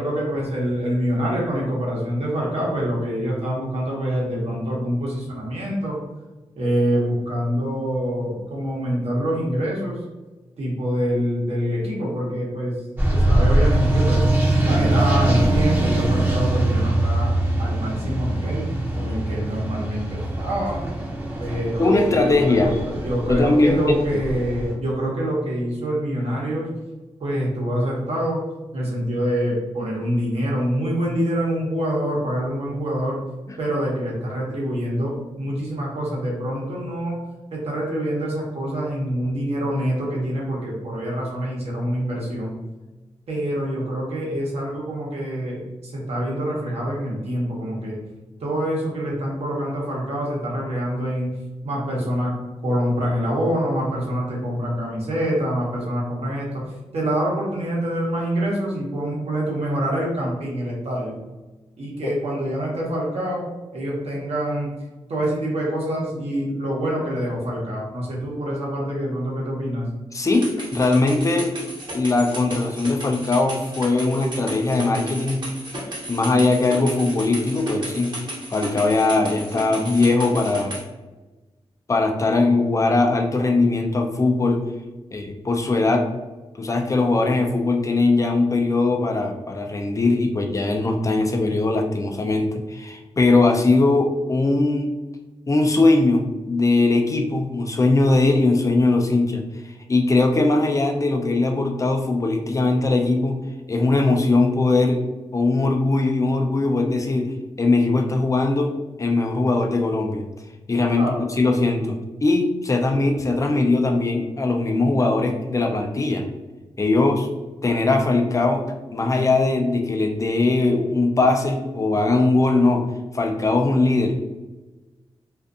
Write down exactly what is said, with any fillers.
Creo que pues el, el Millonario con la incorporación de Falcao, pues lo que ellos estaban buscando pues de pronto algún posicionamiento, eh, buscando cómo aumentar los ingresos tipo del, del equipo, porque pues se sabe obviamente la edad, el tiempo y todo eso, porque no está al máximo nivel con el que normalmente jugaba. Pero una estrategia. Yo creo que lo que, yo creo que lo que hizo el Millonario pues estuvo acertado en el sentido de poner un dinero, un muy buen dinero en un jugador, pagar un buen jugador, pero de que le está retribuyendo muchísimas cosas. De pronto no le está retribuyendo esas cosas en un dinero neto que tiene porque por varias razones hicieron una inversión, pero yo creo que es algo como que se está viendo reflejado en el tiempo, como que todo eso que le están colocando a Falcao se está reflejando en más personas compran el abono, más personas te compran camisetas, más personas compran esto. Te la da la oportunidad de tener más ingresos y pon, ponle tú, mejorar el camping, el estadio. Y que cuando ya no esté Falcao, ellos tengan todo ese tipo de cosas y lo bueno que le dejó Falcao. No sé tú por esa parte que de pronto qué te opinas. Sí, realmente la contratación de Falcao fue una estrategia de marketing, más allá que algo futbolístico, pero sí, Falcao ya, ya está viejo para, para estar en jugar a alto rendimiento al fútbol eh, por su edad. Tú sabes que los jugadores de fútbol tienen ya un periodo para, para rendir y pues ya él no está en ese periodo lastimosamente. Pero ha sido un, un sueño del equipo, un sueño de él y un sueño de los hinchas. Y creo que más allá de lo que él le ha aportado futbolísticamente al equipo, es una emoción poder, o un orgullo, y un orgullo poder decir, en mi equipo está jugando el mejor jugador de Colombia. Y realmente Claro. sí lo siento. Y se ha, también, se ha transmitido también a los mismos jugadores de la plantilla. Ellos, tener a Falcao, más allá de, de que les dé un pase o hagan un gol, no. Falcao es un líder.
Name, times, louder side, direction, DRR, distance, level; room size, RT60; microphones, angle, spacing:
voice 1, 0.0-6.0 6.6-10.0 10.6-12.8 13.1-14.3 14.6-17.3 17.6-18.6 19.0-20.8 21.4-26.7 27.2-28.4 28.7-33.2 33.6-37.2 37.5-42.5 43.3-48.0 48.4-51.4 51.6-52.3 52.6-56.6 56.9-61.2 61.8-63.4 63.7-64.7 65.1-69.9 110.9-111.2, equal, 70° right, -4 dB, 1.0 m, -25 dB
sound 1, 13.0-24.7, right 1 dB, 20° right, 0.7 m, -22 dB
voice 2, 21.8-22.8 23.3-23.8 62.0-62.1 70.1-71.5 71.9-75.4 76.1-78.1 78.5-80.7 81.9-84.7 85.1-86.1 86.6-94.9 95.5-99.4 99.9-103.4 103.7-105.0 105.3-107.3 107.6-110.2 110.7-116.3 116.8-117.3 117.6-118.7 118.9-122.9 123.1-124.2, left 2 dB, 30° left, 3 dB, 0.4 m, -20 dB
sound 2, 70.3-80.8, right 1 dB, 45° right, 0.9 m, -34 dB
2.5 x 2.5 x 2.4 m, 1.1 s
cardioid pair, 50°, 11 cm